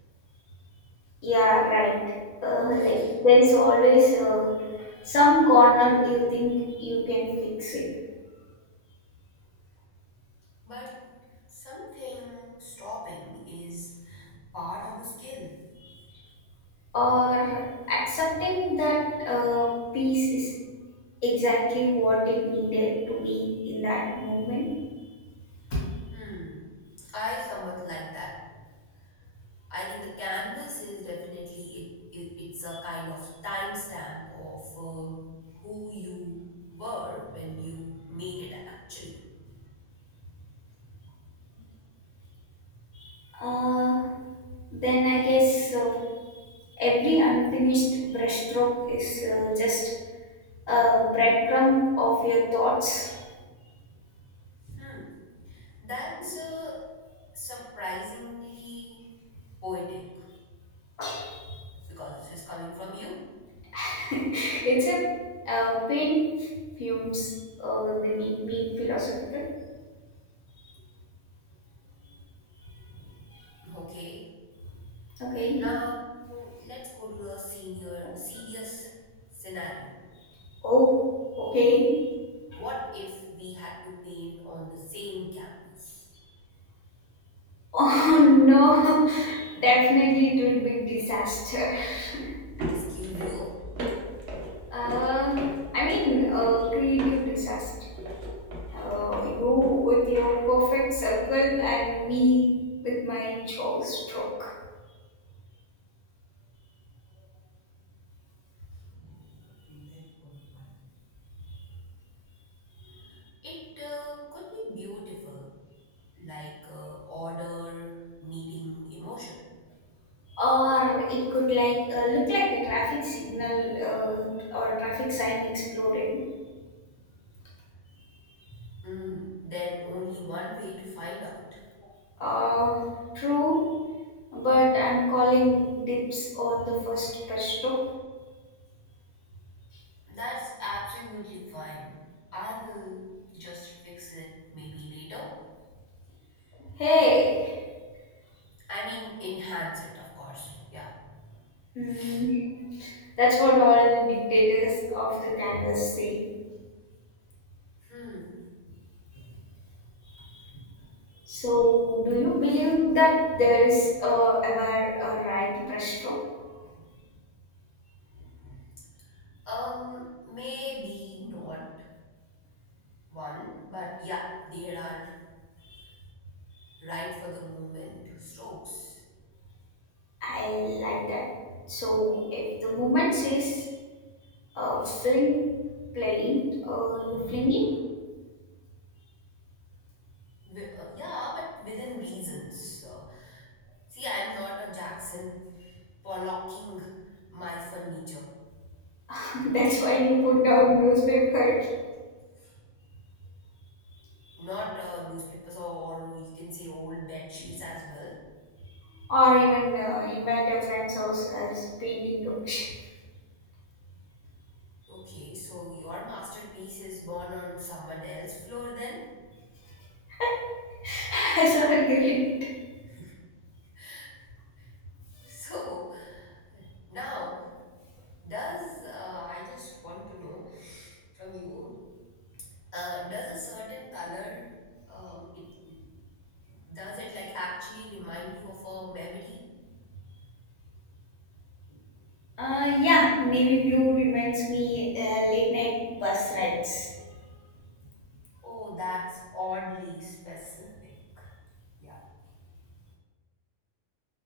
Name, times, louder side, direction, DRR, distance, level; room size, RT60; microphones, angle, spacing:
voice 1, 1.2-1.9 2.4-4.5 4.8-7.8 15.8-15.9 16.9-20.5 21.2-24.7 25.7-25.8 42.9-44.1 44.7-46.3 46.8-49.9 50.7-53.2 61.0-61.6 63.7-65.0 65.5-66.5 66.8-67.3 67.6-69.4 75.2-75.6 80.6-80.9 81.4-82.0 82.5-82.6 87.7-92.4 94.7-95.5 95.7-97.7 98.7-102.5 102.8-104.5 120.3-126.1 132.2-132.8 133.1-133.6 134.3-137.8 146.8-147.5 151.8-152.3 152.8-156.2 160.1-160.4 161.3-166.2 180.2-181.2 181.7-183.7 184.5-185.4 185.9-187.6 199.1-201.6 209.1-212.7 220.2-220.3 220.8-222.5 242.4-247.1, left 1 dB, 85° left, -5 dB, 1.0 m, -24 dB
voice 2, 2.7-3.2 8.3-8.4 10.6-11.0 11.5-15.6 26.1-26.7 27.0-28.4 29.0-29.1 29.7-36.4 36.7-39.2 41.5-41.6 54.7-55.1 55.5-56.9 57.3-59.1 59.6-60.2 61.8-63.3 72.8-73.3 73.6-74.3 75.5-75.9 76.3-78.9 79.4-80.0 82.6-86.0 92.7-93.6 108.9-110.7 113.0-113.1 113.4-115.5 116.2-119.4 121.6-121.7 128.8-131.6 132.2-132.4 140.0-142.0 142.3-143.1 143.3-145.4 148.7-151.1 151.8-152.3 157.8-158.4 162.5-162.6 163.8-164.0 165.8-166.9 168.1-168.6 169.1-171.9 173.1-175.1 176.8-179.0 184.8-185.0 187.1-187.9 190.4-193.5 193.9-195.7 196.0-198.3 202.4-202.5 204.4-208.2 214.9-219.1 222.8-223.2 223.7-224.3 224.6-224.7 225.3-227.5 228.2-231.8 232.7-234.5 234.9-235.8 236.5-239.4 241.7-241.8 248.4-251.3 251.8-252.0, left 1 dB, 40° left, -7 dB, 0.8 m, -39 dB
sound 1, 91.1-102.0, equal, 65° right, 0.8 m, -38 dB
2.2 x 2.1 x 2.6 m, 1.3 s
omnidirectional pair, 1.3 m